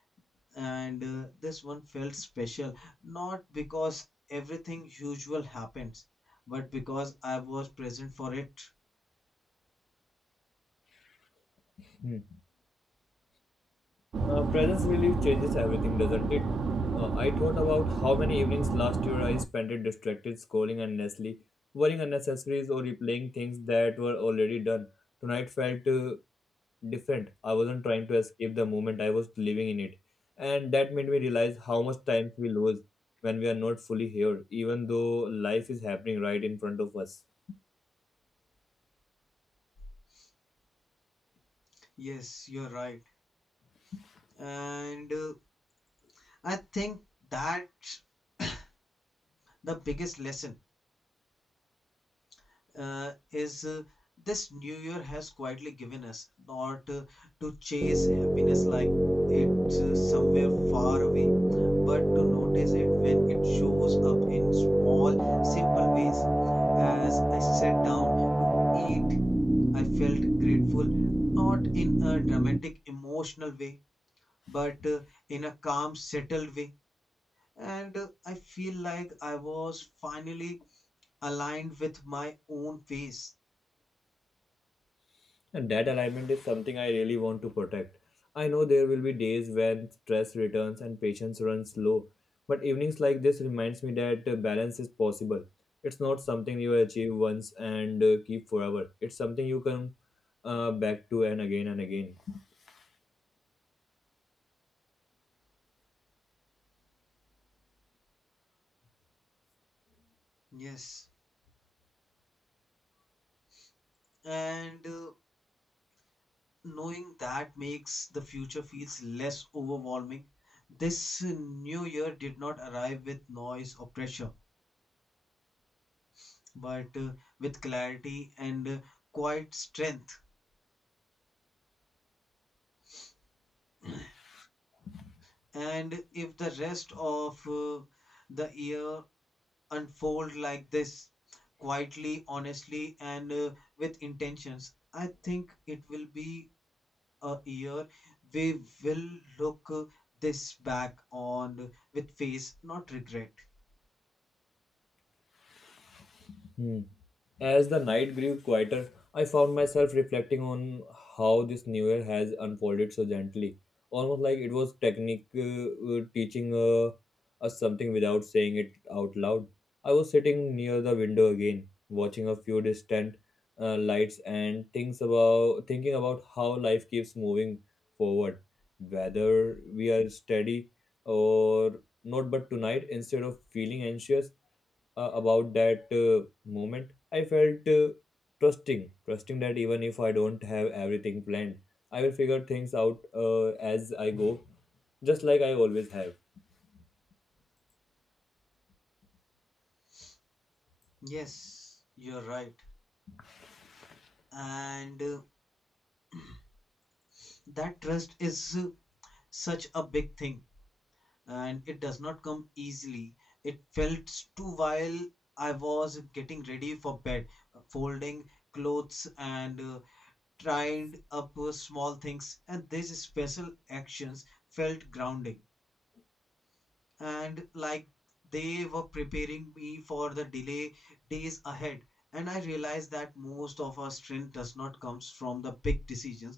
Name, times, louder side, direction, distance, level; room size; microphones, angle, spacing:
voice 1, 0.5-4.0 4.3-6.0 6.5-8.7 40.2-40.3 42.0-43.0 44.4-45.3 46.2-47.0 47.3-48.0 48.4-48.7 49.6-50.5 52.7-53.8 54.3-58.9 59.3-66.2 66.5-68.5 68.7-69.0 69.7-70.9 71.4-73.7 74.5-76.7 77.6-80.6 81.2-83.3 110.5-111.0 113.5-113.7 114.2-115.1 116.6-120.2 120.5-124.3 126.2-127.1 127.4-130.2 132.9-133.1 133.8-134.1 135.2-139.0 139.7-141.1 141.3-146.4 147.2-149.8 150.2-151.7 151.9-153.3 199.9-200.1 201.0-202.5 204.3-205.2 206.1-206.4 207.2-208.7 209.0-210.4 211.3-213.1 213.4-215.1 215.4-217.4 217.7-218.2 218.5-220.1 220.4-225.4 227.0-227.8 228.3-231.8 232.1-236.3, left 2 dB, 55° left, 2.2 m, -37 dB
sound 1, 14.1-19.4, right 4 dB, 65° right, 0.7 m, -30 dB
voice 2, 14.3-16.5 16.9-21.4 21.7-24.9 25.2-26.2 26.8-29.9 30.4-32.8 33.2-37.2 43.9-44.0 85.5-87.9 88.3-92.1 92.5-95.4 95.8-99.9 100.4-102.4 134.2-134.4 134.9-135.0 155.5-156.0 156.6-156.8 157.4-163.5 163.9-166.9 167.4-169.5 169.8-171.6 171.9-173.1 173.6-177.6 178.0-178.4 178.8-180.6 181.1-181.8 182.0-184.3 185.0-186.9 187.1-188.0 188.4-191.6 191.9-194.4 195.0-196.1 203.2-203.9, left 3 dB, 70° left, 0.7 m, -29 dB
sound 2, 57.8-72.6, right 1 dB, 10° right, 0.4 m, -25 dB
4.7 x 2.3 x 4.1 m
wide cardioid pair, 160°, 0 cm